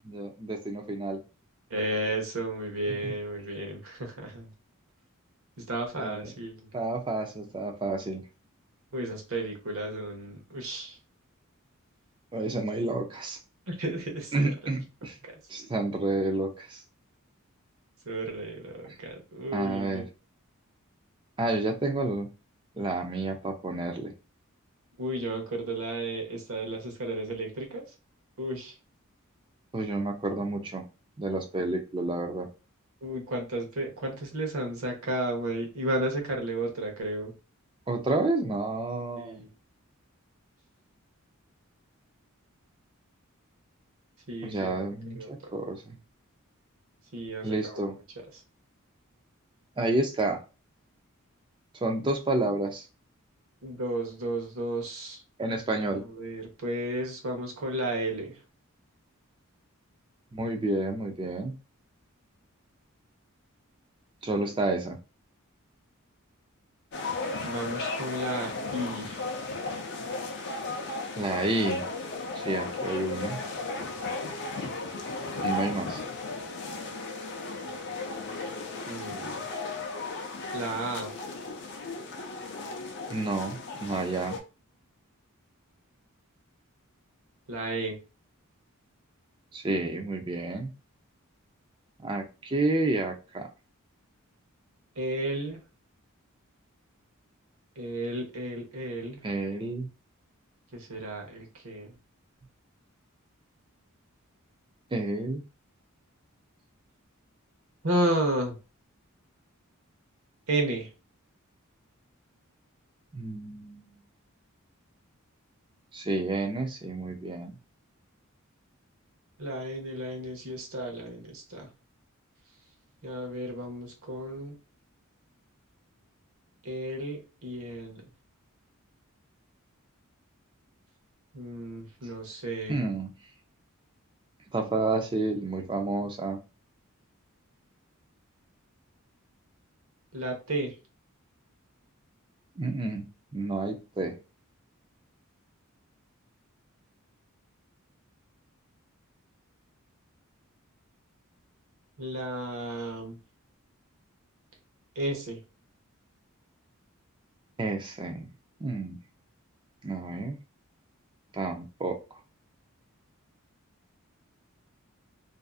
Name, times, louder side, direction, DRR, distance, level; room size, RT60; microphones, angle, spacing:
voice 1, 0.1-1.2 3.0-3.1 6.0-6.3 6.7-8.2 12.3-13.4 14.3-15.2 15.5-16.8 19.5-20.0 21.4-22.3 22.8-24.1 29.7-30.8 31.2-32.5 37.9-39.4 44.4-46.0 47.4-48.0 49.8-50.4 51.8-52.8 55.4-56.1 60.3-61.6 64.2-65.0 71.2-71.9 72.4-73.4 75.4-76.0 83.1-84.4 89.5-90.7 92.0-93.5 99.2-99.9 104.9-105.4 113.1-114.0 115.9-117.5 132.7-133.1 134.5-136.4 142.6-143.1 143.3-144.2 157.6-158.3 158.6-159.0 159.8-160.4 161.3-162.0, right 2 dB, 20° right, 4 dB, 0.4 m, -30 dB
voice 2, 1.7-4.5 5.6-6.7 8.9-11.0 13.7-14.3 15.2-15.3 18.1-20.1 25.0-27.8 28.4-28.7 33.0-37.3 39.2-39.5 44.3-44.8 45.1-45.5 47.1-47.8 53.6-55.2 55.9-58.4 67.4-69.2 78.9-79.3 80.5-81.1 87.5-88.0 95.0-95.6 97.8-99.2 100.7-101.9 107.8-108.6 110.5-110.9 119.4-121.7 123.0-124.5 126.6-128.0 131.3-132.8 140.1-140.7 152.0-153.2 154.9-155.4, right 1 dB, 75° right, 2 dB, 0.9 m, -33 dB
sound 1, 66.9-84.4, left 3 dB, 55° left, 0.5 m, -35 dB
2.6 x 2.4 x 2.3 m, 0.31 s
head